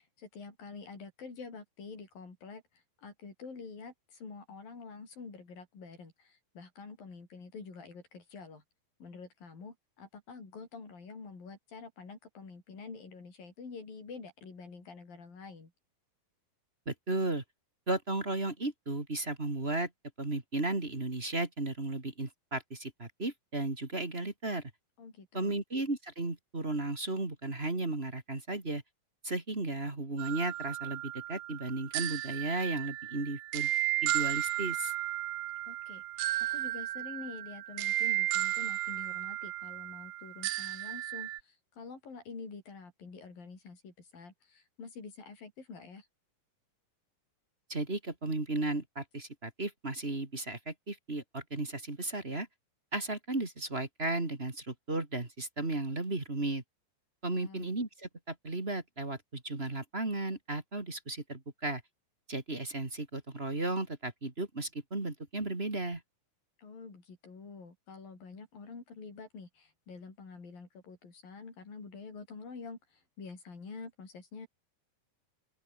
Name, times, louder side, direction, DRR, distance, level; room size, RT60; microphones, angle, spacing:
voice 1, 0.2-8.6 9.0-15.7 25.0-25.6 35.7-46.1 57.2-57.8 66.6-74.5, left 4 dB, 75° left, 8.2 m, -47 dB
voice 2, 16.9-17.4 17.9-19.9 20.2-24.6 25.3-28.8 29.2-33.7 34.0-34.9 47.7-52.5 52.9-56.6 57.2-61.8 62.3-66.0, right 2 dB, 20° right, 2.8 m, -35 dB
sound 1, 30.2-41.4, right 15 dB, 70° right, 1.7 m, -34 dB
open air
omnidirectional pair, 4.0 m